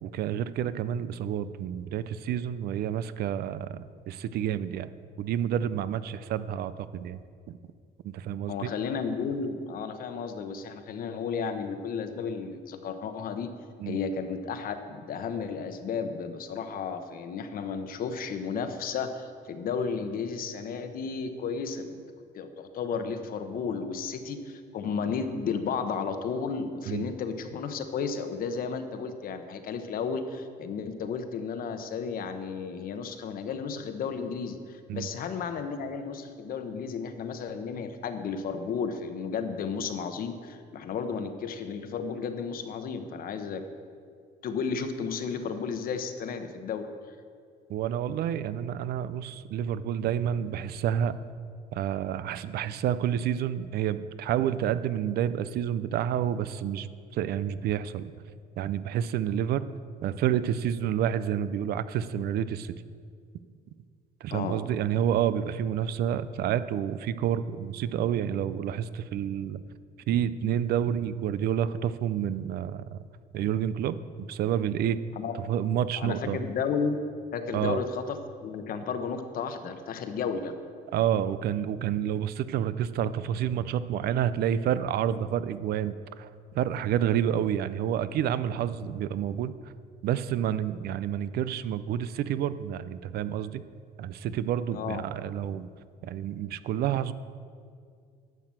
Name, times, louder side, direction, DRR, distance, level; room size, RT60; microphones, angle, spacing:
voice 1, 0.0-4.9 5.2-7.2 7.5-7.6 8.0-8.7 13.8-14.0 26.9-27.1 34.9-35.1 47.7-51.2 51.7-58.1 58.6-59.6 60.0-62.8 64.2-69.6 70.1-73.0 73.3-75.0 75.5-76.4 77.5-77.8 80.9-86.3 86.5-89.5 90.0-93.6 94.0-95.7 96.0-97.1, right 10 dB, 65° right, 14 dB, 0.5 m, -29 dB
voice 2, 8.5-13.5 13.9-22.0 22.3-43.6 44.4-46.9 64.3-64.6 75.2-75.4 76.0-77.0 77.3-80.5 94.7-95.0, left 5 dB, 60° left, 8 dB, 1.0 m, -33 dB
11.0 x 5.9 x 7.5 m, 2.2 s
cardioid pair, 110°, 17 cm